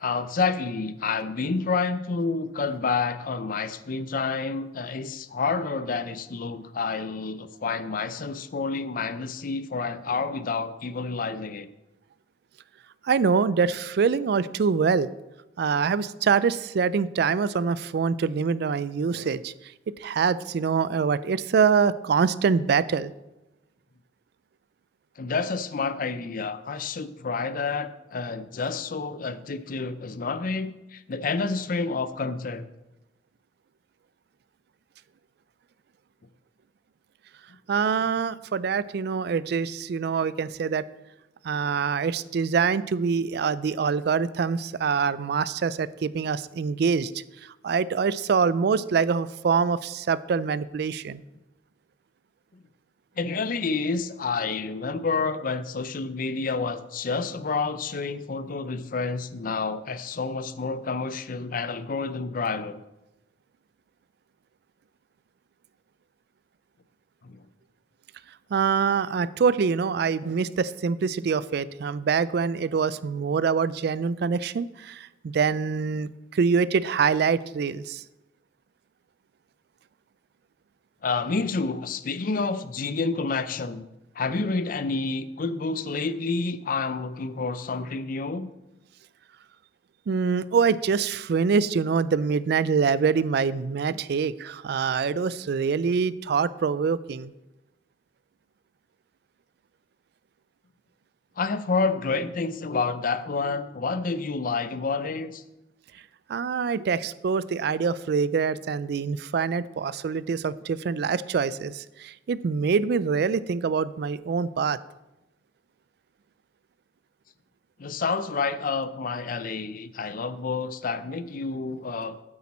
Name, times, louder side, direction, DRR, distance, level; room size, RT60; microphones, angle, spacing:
voice 1, 0.0-11.7 25.2-32.7 53.2-62.8 67.2-67.4 81.0-83.9 84.2-88.5 101.4-105.4 117.8-122.2, left 4 dB, 50° left, 13 dB, 0.5 m, -29 dB
voice 2, 13.0-15.1 15.6-19.5 20.0-23.1 37.7-40.8 41.4-47.1 47.4-51.2 68.5-78.0 90.1-97.3 106.3-114.8, right 5 dB, 60° right, 17 dB, 0.3 m, -25 dB
8.7 x 8.1 x 4.2 m, 0.96 s
head